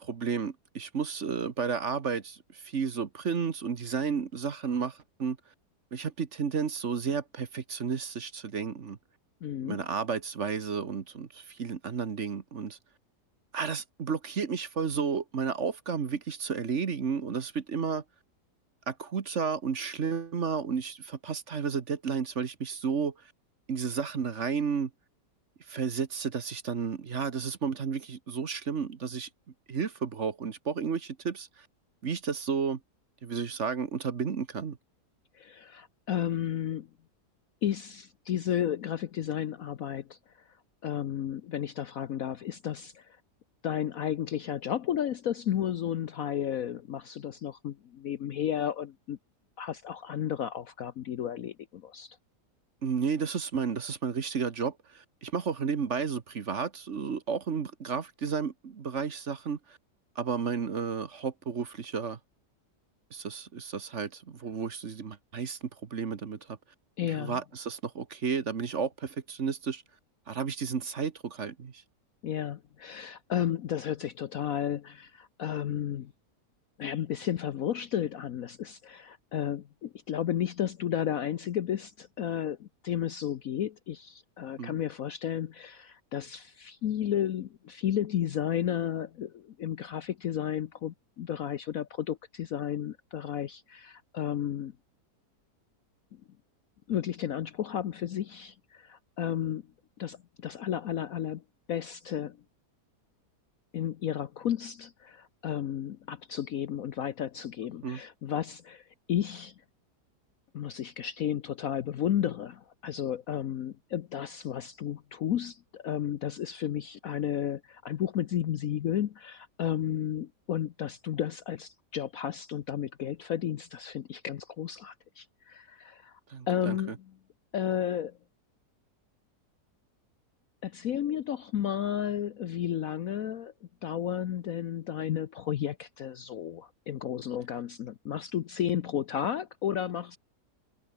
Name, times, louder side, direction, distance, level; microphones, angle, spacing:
voice 1, 0.0-5.4 5.9-9.0 9.6-12.8 13.5-18.0 18.9-23.3 23.7-24.9 25.7-29.3 29.7-31.7 32.0-32.8 33.2-34.8 52.8-59.8 60.1-62.2 63.1-66.6 67.1-69.8 70.3-71.8 84.6-84.8 107.8-108.0 126.3-126.9, right 6 dB, 45° right, 1.5 m, -32 dB
voice 2, 9.4-9.8 35.3-36.9 37.6-40.2 40.8-43.2 43.6-49.2 49.6-52.2 67.0-67.4 72.2-76.1 76.8-94.7 96.9-99.6 100.0-101.4 101.7-102.4 103.7-109.5 110.5-126.2 126.5-126.9 127.5-128.1 130.6-133.5 133.8-140.2, left 10 dB, 60° left, 1.1 m, -33 dB
omnidirectional pair, 1.8 m